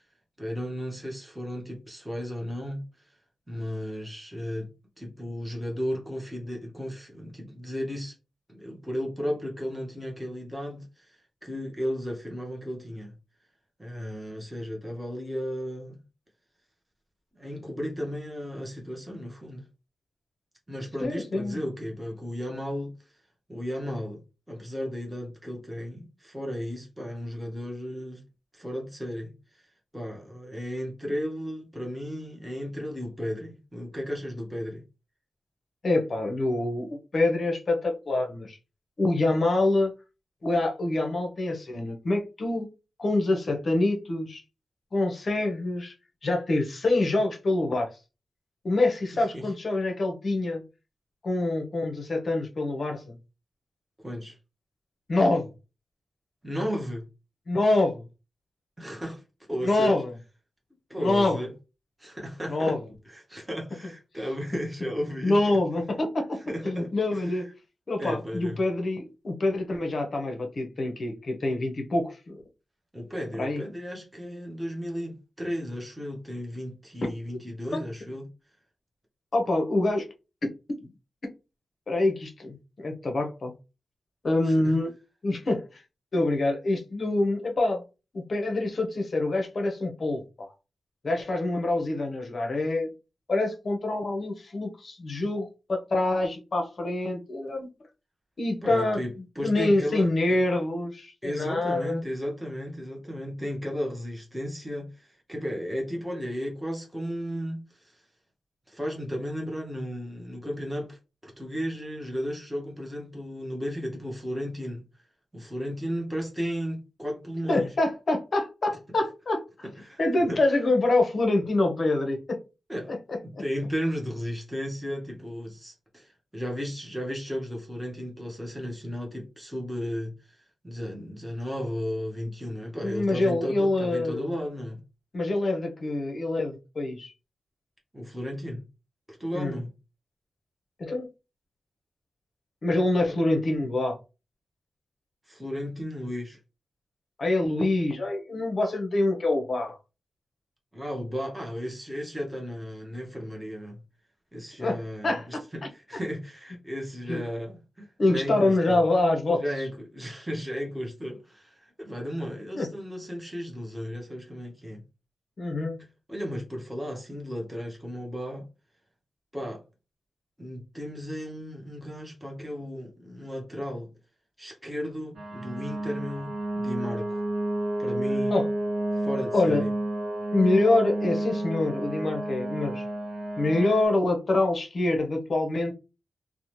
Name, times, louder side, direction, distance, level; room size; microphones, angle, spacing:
voice 1, 0.4-2.9 3.5-4.7 5.0-8.1 8.6-13.1 13.8-16.0 17.3-19.7 20.7-22.9 23.5-24.2 24.5-28.2 28.5-29.7 29.9-34.8 49.1-49.5 54.0-54.4 56.4-57.1 58.8-59.2 59.5-60.0 60.9-61.5 62.0-62.8 63.1-65.6 66.4-67.4 68.0-68.6 72.9-78.3 84.4-84.8 98.6-100.4 101.2-108.0 108.7-114.8 115.3-117.7 119.8-120.4 122.7-122.9 123.2-134.8 137.9-138.6 139.2-139.7 143.1-143.2 145.3-146.4 150.7-153.8 154.3-158.8 159.3-164.8 166.1-168.5 169.3-169.6 170.4-173.9 174.4-177.2 177.8-178.4 178.9-179.7, equal, 5° right, 0.7 m, -34 dB
voice 2, 21.0-21.7 35.8-38.6 39.0-39.9 40.4-42.7 43.0-44.4 44.9-45.9 46.2-47.9 48.6-50.6 51.2-53.2 55.1-55.5 57.5-58.0 59.6-60.1 61.0-61.5 62.5-62.9 65.2-66.4 66.6-67.5 67.9-72.4 73.3-73.6 77.7-77.8 79.3-80.1 80.4-80.5 81.9-83.5 84.2-84.9 85.2-85.8 86.1-87.8 88.1-90.5 91.0-92.9 93.3-97.7 98.4-99.0 99.4-102.0 117.5-119.4 120.0-122.4 122.9-123.2 132.8-134.3 135.1-137.1 139.3-139.5 140.8-141.1 142.6-144.0 147.2-149.8 154.6-154.8 155.0-155.4 157.1-157.2 158.0-159.4 162.5-162.7 165.4-165.8 178.3-178.5 179.3-179.6 180.3-182.8 183.4-185.7, left 2 dB, 45° left, 0.6 m, -26 dB
sound 1, 175.2-183.8, right 1 dB, 85° right, 0.6 m, -30 dB
2.7 x 2.0 x 3.0 m
wide cardioid pair, 165°, 0 cm